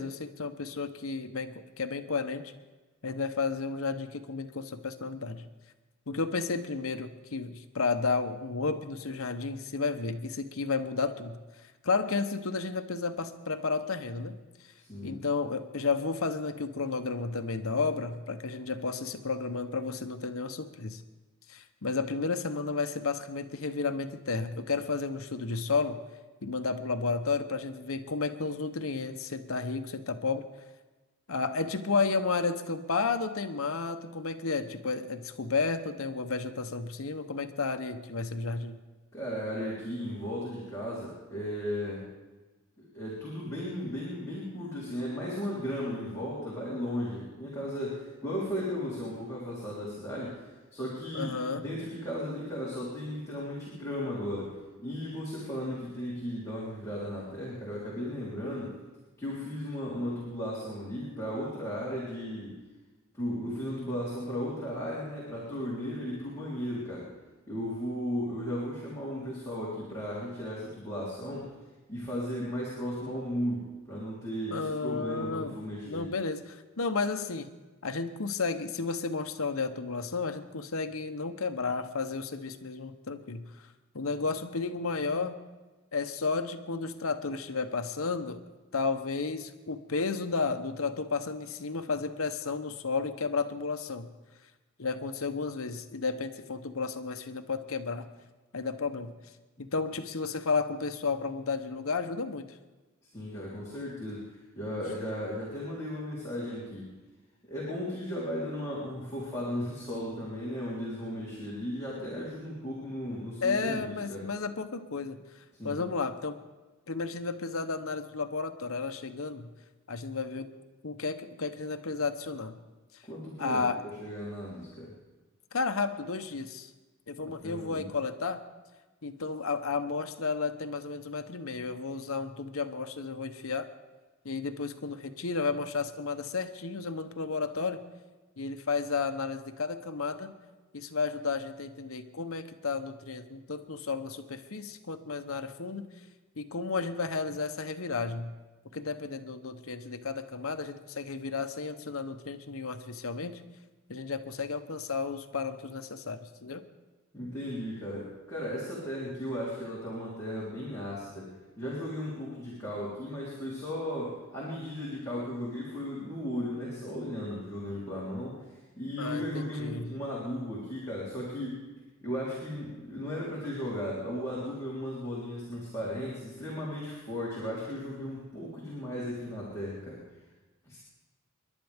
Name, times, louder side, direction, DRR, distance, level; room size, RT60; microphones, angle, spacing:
voice 1, 0.0-2.5 3.0-5.4 6.1-11.4 11.8-14.4 15.0-21.0 21.5-26.0 26.4-30.5 31.3-38.8 51.1-51.6 74.5-75.6 75.9-77.5 77.8-83.5 83.9-85.4 85.9-88.4 88.7-94.1 94.8-98.1 98.5-99.1 99.6-102.6 113.4-116.4 116.9-119.5 119.9-120.5 120.8-122.6 123.4-123.8 125.5-126.7 127.1-128.4 129.0-133.7 134.2-137.8 138.4-140.3 140.7-145.9 146.4-148.3 148.7-153.4 153.9-156.6 169.0-169.9, left 4 dB, 80° left, 8 dB, 0.9 m, -32 dB
voice 2, 14.8-15.2 39.1-42.0 42.8-54.5 54.8-58.8 59.2-62.5 63.2-67.0 67.5-71.5 71.9-76.0 103.1-106.9 107.4-114.2 115.6-115.8 123.1-124.9 127.2-127.9 157.1-161.3 161.6-171.6 172.0-180.0 180.7-180.8, equal, 15° left, -8 dB, 3.7 m, -36 dB
29.0 x 11.5 x 3.6 m, 1.2 s
head